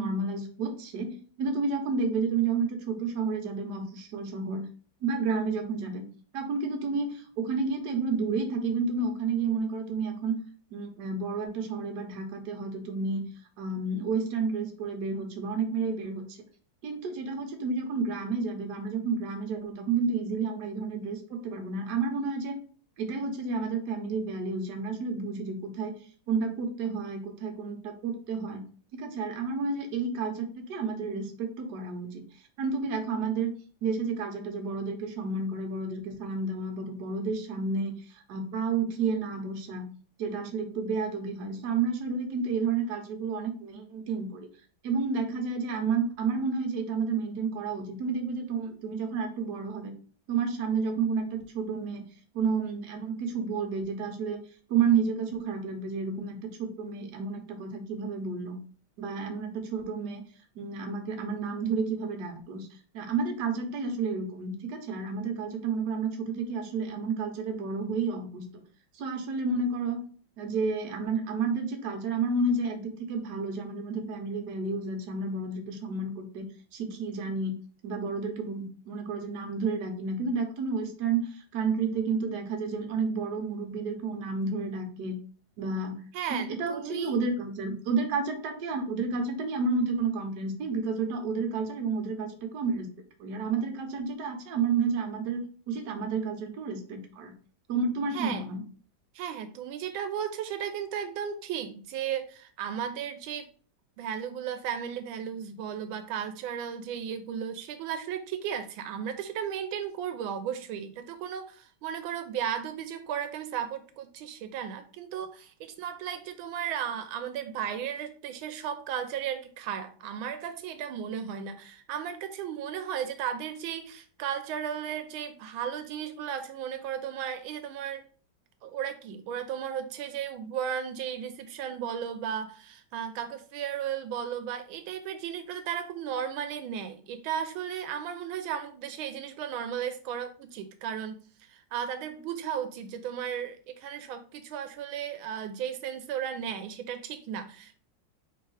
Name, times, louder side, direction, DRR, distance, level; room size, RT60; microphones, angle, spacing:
voice 1, 0.0-4.6 5.0-6.1 6.3-10.3 10.7-13.3 13.6-16.4 16.8-22.6 23.0-25.9 26.3-28.6 28.9-32.2 32.6-33.5 33.8-39.8 40.2-44.5 44.8-49.9 50.3-52.0 52.3-54.4 54.7-58.6 59.0-60.2 60.6-62.7 62.9-68.4 68.9-70.0 70.4-76.5 76.7-77.5 77.8-85.1 85.6-85.9 86.3-92.9 93.2-97.3 97.7-98.6, right 4 dB, 65° right, 4 dB, 1.3 m, -31 dB
voice 2, 86.1-87.2 98.1-98.4 99.1-103.5 104.0-128.0 128.6-147.8, right 8 dB, 85° right, 9 dB, 1.4 m, -35 dB
3.5 x 3.1 x 4.7 m, 0.41 s
omnidirectional pair, 2.1 m